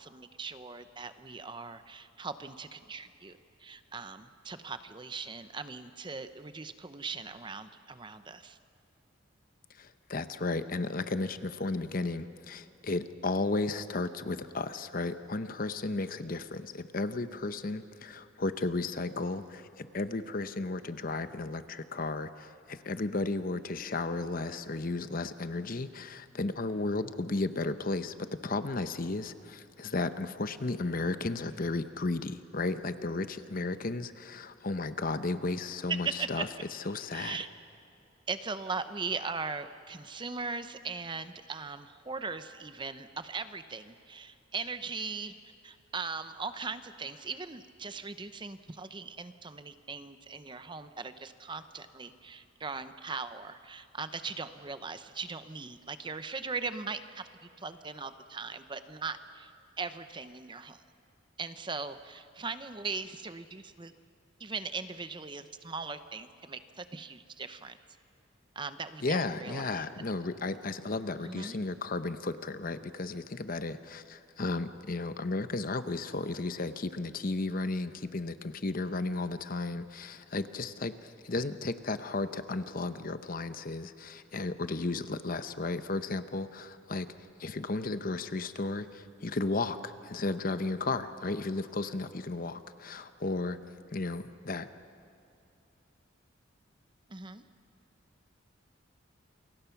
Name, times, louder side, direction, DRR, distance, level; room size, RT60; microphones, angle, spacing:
voice 1, 0.0-8.6 35.9-36.4 37.1-37.5 38.3-45.3 45.6-59.5 59.8-60.8 61.4-63.9 64.4-67.8 68.5-69.9 71.2-71.6 97.1-97.4, right 4 dB, 25° right, 11 dB, 0.7 m, -39 dB
voice 2, 9.7-36.5 36.9-37.4 69.0-87.1 87.4-93.6 93.9-94.7, left 3 dB, 45° left, 11 dB, 0.8 m, -34 dB
28.5 x 23.0 x 5.9 m, 2.6 s
head